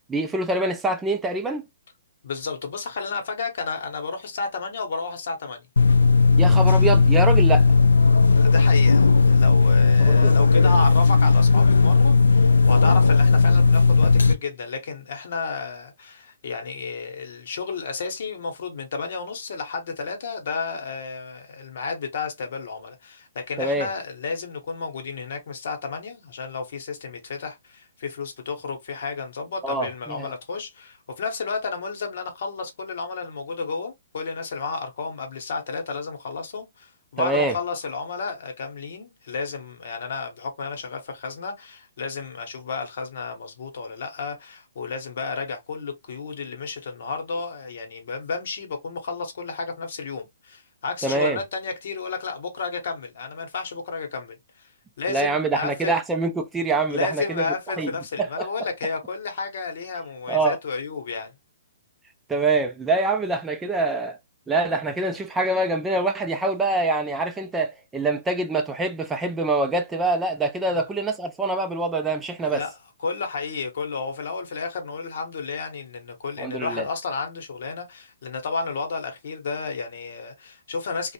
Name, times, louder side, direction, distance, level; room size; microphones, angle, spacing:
voice 1, 0.1-1.6 6.4-7.7 10.0-10.3 23.6-23.9 29.6-30.3 37.2-37.5 51.0-51.4 55.1-57.4 57.8-57.9 58.2-58.5 60.3-60.6 62.3-64.2 64.5-72.6 76.4-76.8, right 2 dB, 10° right, 0.3 m, -25 dB
voice 2, 2.2-5.7 8.2-54.4 55.0-56.0 56.9-61.3 70.7-70.8 72.4-72.7 73.0-81.1, left 4 dB, 60° left, 0.8 m, -32 dB
sound 1, 5.8-14.3, left 4 dB, 90° left, 0.3 m, -16 dB
2.4 x 2.0 x 2.8 m
hypercardioid pair, 145°, 0 cm